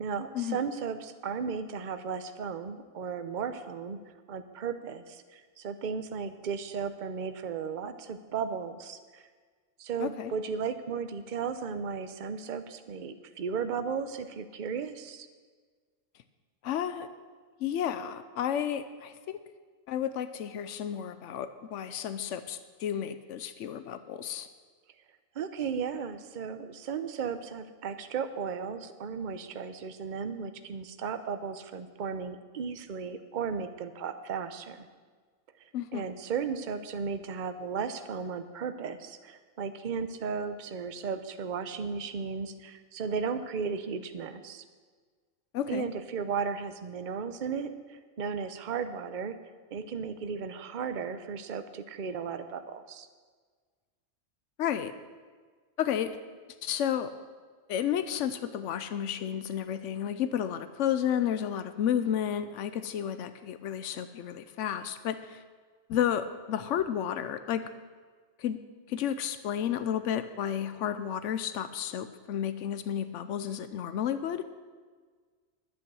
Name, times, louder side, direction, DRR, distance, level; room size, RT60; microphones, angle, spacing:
voice 1, 0.0-4.0 4.3-9.2 9.8-15.3 25.3-34.9 35.9-44.6 45.7-49.4 49.7-53.1, right 6 dB, 45° right, 9 dB, 0.8 m, -35 dB
voice 2, 10.0-10.3 16.6-17.1 17.6-19.4 19.9-24.5 35.7-36.1 45.5-45.8 54.6-54.9 55.8-56.2 56.6-57.1 57.7-65.4 65.9-67.7 68.4-68.6 68.9-74.4, left 9 dB, 90° left, 11 dB, 1.0 m, -32 dB
11.0 x 10.5 x 6.2 m, 1.5 s
omnidirectional pair, 1.2 m